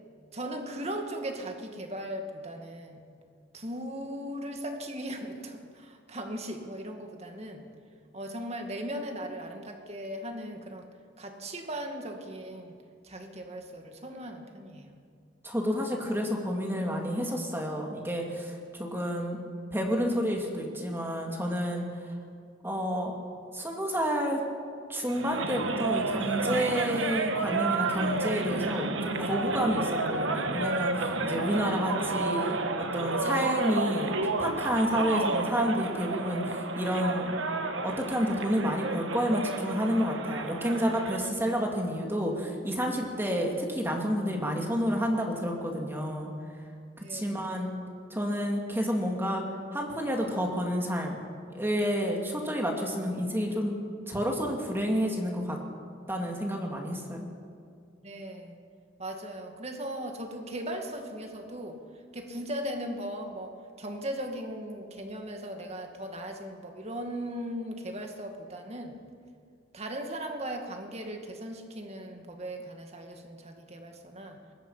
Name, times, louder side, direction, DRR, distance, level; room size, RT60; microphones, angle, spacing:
voice 1, 0.3-3.0 3.5-7.6 8.1-10.9 11.2-12.7 13.0-14.9 47.0-47.5 58.0-58.6 59.0-61.8 62.1-69.0 69.7-74.4, right 1 dB, 35° right, 4 dB, 2.2 m, -38 dB
voice 2, 15.4-19.4 19.7-21.8 22.6-23.1 23.5-24.4 24.9-32.6 32.9-37.4 37.8-46.3 47.1-47.7 48.1-49.4 49.7-51.2 51.5-53.8 54.1-55.6 56.1-57.3, equal, 10° right, 1 dB, 2.7 m, -30 dB
sound 1, 25.1-41.3, right 3 dB, 80° right, 1.5 m, -31 dB
24.0 x 21.5 x 5.8 m, 2.3 s
head